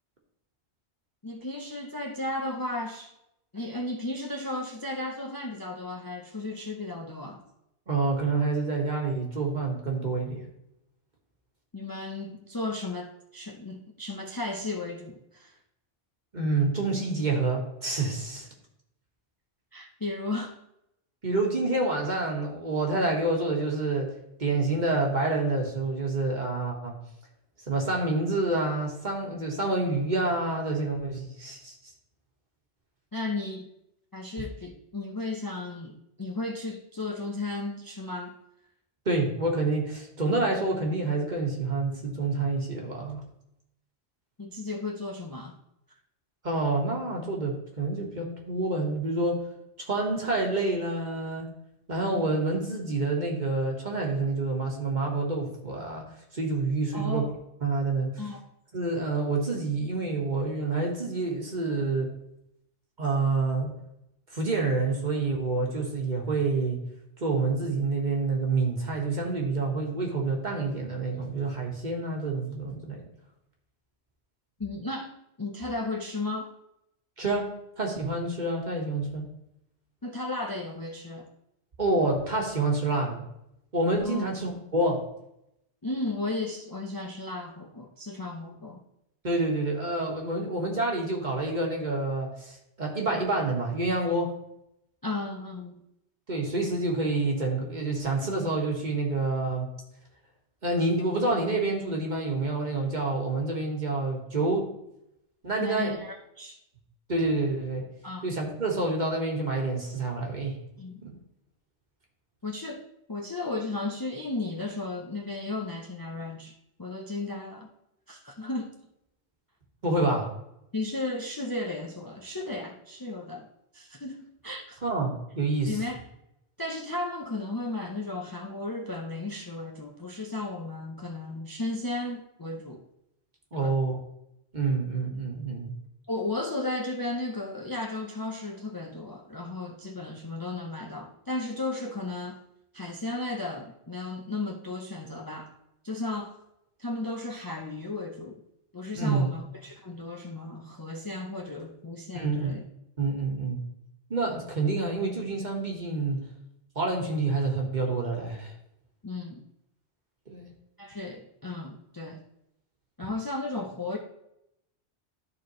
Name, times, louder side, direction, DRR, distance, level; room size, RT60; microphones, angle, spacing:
voice 1, 1.2-3.1 3.5-7.4 11.7-15.6 19.7-20.6 33.1-33.7 34.1-38.3 44.4-45.6 56.9-57.3 58.2-58.4 74.6-75.1 75.4-76.5 80.0-81.3 84.0-84.3 85.8-88.8 95.0-95.8 105.6-106.6 108.0-108.2 110.8-111.0 112.4-112.8 113.1-116.5 116.8-117.7 118.1-118.7 120.7-123.5 123.7-124.8 125.7-126.0 126.6-132.8 133.5-133.7 136.1-142.4 142.7-145.5 145.8-146.3 146.8-148.4 148.7-152.6 159.0-159.5 160.8-162.2 163.0-164.0, left 2 dB, 25° left, 2 dB, 0.5 m, -34 dB
voice 2, 7.9-10.4 16.3-18.5 21.2-24.1 24.4-26.9 27.6-31.9 39.0-43.2 46.4-49.4 49.9-51.5 51.9-56.0 56.3-57.2 57.6-58.1 58.7-62.1 63.0-63.7 64.3-66.8 67.2-73.0 77.2-79.2 81.8-83.2 83.7-85.0 89.2-94.3 96.3-99.7 100.6-104.7 105.4-105.9 107.1-107.8 108.2-110.5 111.0-111.1 119.8-120.3 124.8-125.7 133.5-134.0 134.5-135.7 148.9-149.4 152.1-152.5 153.0-153.6 154.1-156.2 156.7-158.5 160.3-160.5, right 3 dB, 45° right, 0 dB, 1.6 m, -28 dB
12.5 x 4.3 x 3.1 m, 0.82 s
omnidirectional pair, 1.1 m